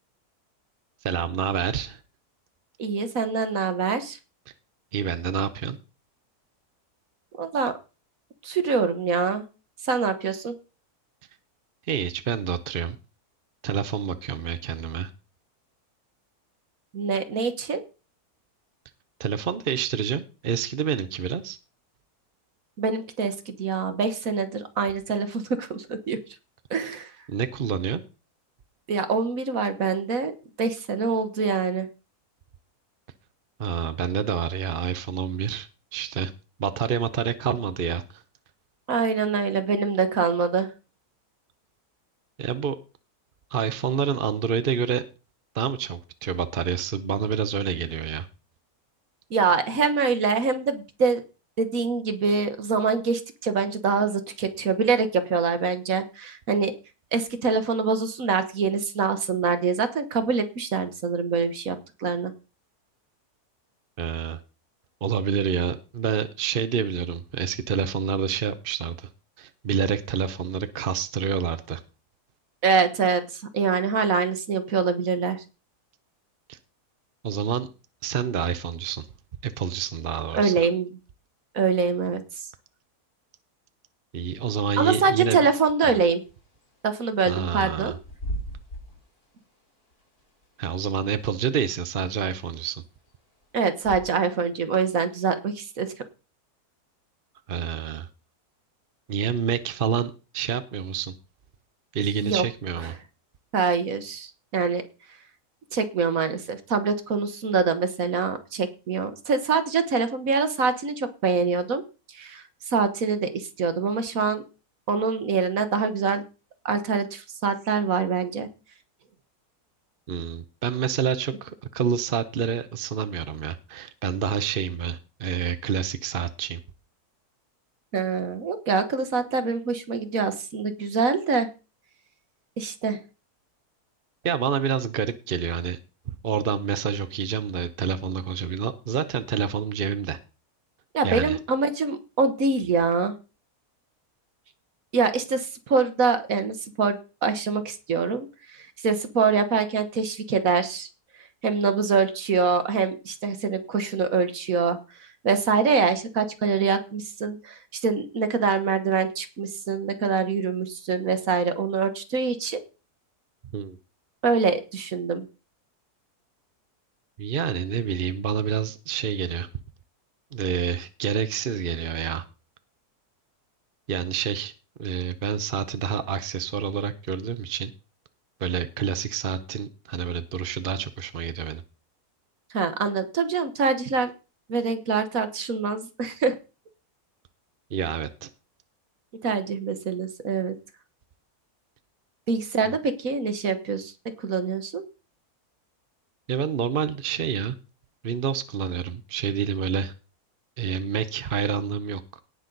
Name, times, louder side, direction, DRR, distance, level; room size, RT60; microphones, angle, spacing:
voice 1, 1.0-2.0 4.9-5.8 11.9-13.0 13.6-15.1 19.2-21.6 27.3-28.0 33.6-36.3 36.6-38.2 42.4-42.8 43.5-45.0 45.5-48.3 64.0-64.4 65.0-69.1 69.4-71.8 76.5-76.6 77.2-77.7 78.0-79.1 79.4-80.7 84.1-85.4 87.3-88.0 90.6-92.8 97.5-98.1 99.1-101.1 101.9-103.0 120.1-126.6 134.2-135.8 136.1-140.2 141.0-141.4 163.5-163.8 167.2-169.5 170.3-172.3 173.9-174.5 174.8-177.7 178.4-181.6 187.7-188.3 192.7-192.8 196.3-197.5 198.0-199.9 200.6-202.0, right 7 dB, 45° right, 11 dB, 0.8 m, -28 dB
voice 2, 2.8-4.2 7.3-7.7 8.4-9.4 9.8-10.5 16.9-17.8 22.8-26.2 26.7-27.1 28.9-31.9 38.9-40.7 49.3-51.2 51.6-56.7 57.1-62.3 72.6-75.4 80.3-81.0 81.5-82.5 84.8-86.2 86.8-87.9 93.5-95.9 102.2-102.4 103.5-104.8 105.7-111.8 112.1-114.4 114.9-116.2 116.6-118.5 127.9-131.5 132.6-133.0 140.9-143.2 144.9-148.3 148.5-150.9 151.4-154.8 155.2-162.6 164.2-165.3 182.5-184.1 184.5-186.3 189.2-190.6 192.3-193.9 194.2-194.8, right 5 dB, 60° right, 10 dB, 1.6 m, -24 dB
Bird / Wind, 85.8-94.5, right 1 dB, 70° left, 4.7 m, -41 dB
18.0 x 6.2 x 3.9 m, 0.31 s
omnidirectional pair, 1.6 m